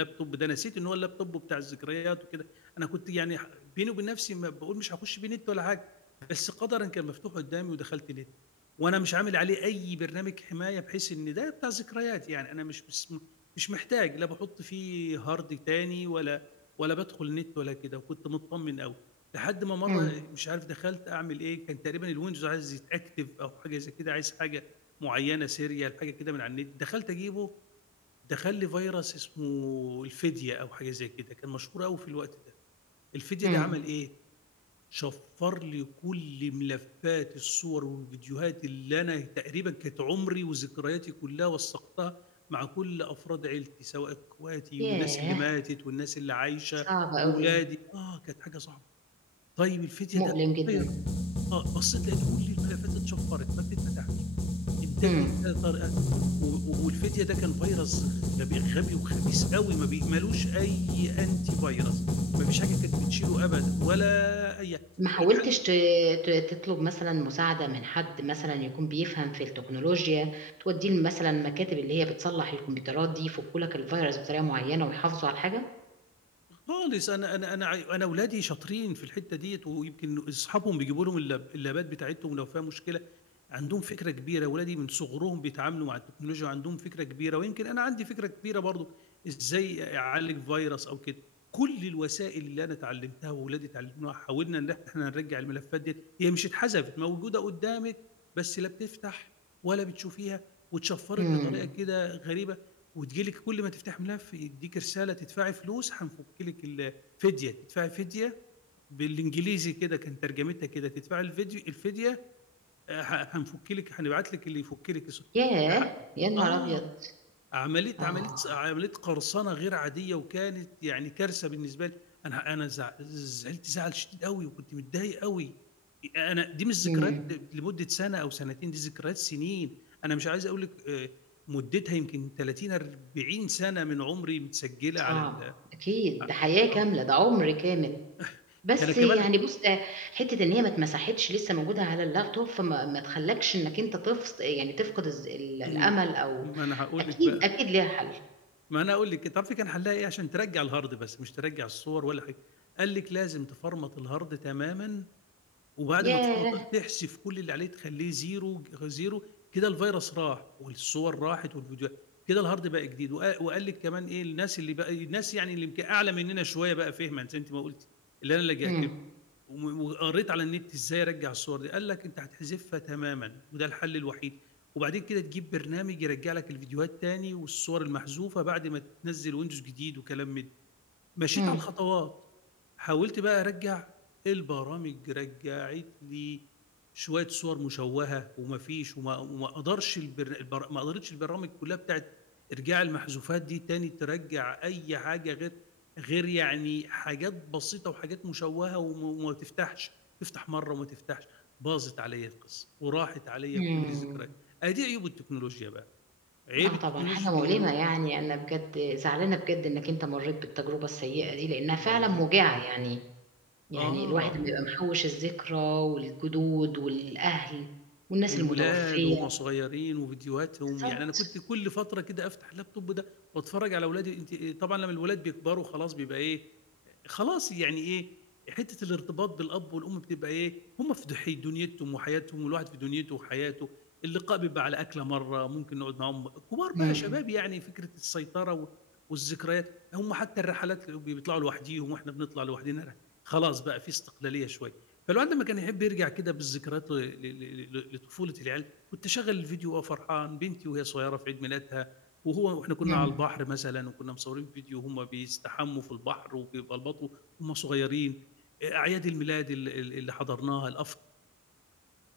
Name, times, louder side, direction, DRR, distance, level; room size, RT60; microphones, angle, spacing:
voice 1, 0.0-2.4 2.8-5.8 6.3-8.2 8.8-13.2 13.6-16.4 16.8-18.9 19.3-24.6 25.0-27.5 28.3-32.3 33.1-34.1 34.9-42.1 42.5-46.9 47.2-48.8 49.6-50.3 50.7-50.9 51.5-53.6 54.0-54.1 54.8-55.9 56.4-62.0 62.4-64.8 65.2-65.5 76.7-83.0 83.5-88.9 89.2-91.2 91.5-98.0 98.4-99.3 99.6-100.4 100.7-102.6 102.9-106.1 106.4-106.9 107.2-108.4 108.9-112.2 112.9-115.2 115.7-115.9 116.4-116.8 117.5-121.9 122.2-125.5 126.1-129.7 130.0-131.1 131.5-135.5 136.7-136.8 138.2-138.4 138.8-139.3 145.6-145.9 146.4-147.4 148.7-152.3 152.8-155.1 155.8-156.5 156.7-159.2 159.5-161.9 162.3-167.7 168.2-168.9 169.5-174.3 174.8-180.5 181.2-182.1 182.8-183.9 184.2-186.4 187.0-192.0 192.5-195.5 196.0-199.9 200.2-201.2 201.6-204.3 204.6-205.8 206.5-207.7 211.8-212.2 213.7-214.3 218.3-223.0 223.3-226.4 227.0-228.1 228.5-230.5 230.8-233.7 234.0-238.7 239.1-242.9 243.3-244.7 245.1-248.6 249.0-251.9 252.2-257.1 257.4-258.2 258.6-260.9, left 7 dB, 80° left, 18 dB, 0.4 m, -33 dB
voice 2, 44.8-45.4 46.9-47.5 50.1-50.9 55.0-55.3 65.0-75.6 101.2-101.6 115.3-115.9 116.2-116.9 118.0-118.6 126.8-127.2 135.0-135.3 135.8-138.0 138.6-146.8 147.2-148.2 156.0-156.6 168.6-168.9 181.3-181.6 203.5-204.2 206.6-213.0 213.7-217.7 218.1-219.3 220.8-221.2 236.7-237.1 252.8-253.1, right 2 dB, 35° right, 8 dB, 1.0 m, -28 dB
sound 1, 50.8-64.7, left 1 dB, 25° left, 0.6 m, -30 dB
14.0 x 7.9 x 6.2 m, 1.0 s
head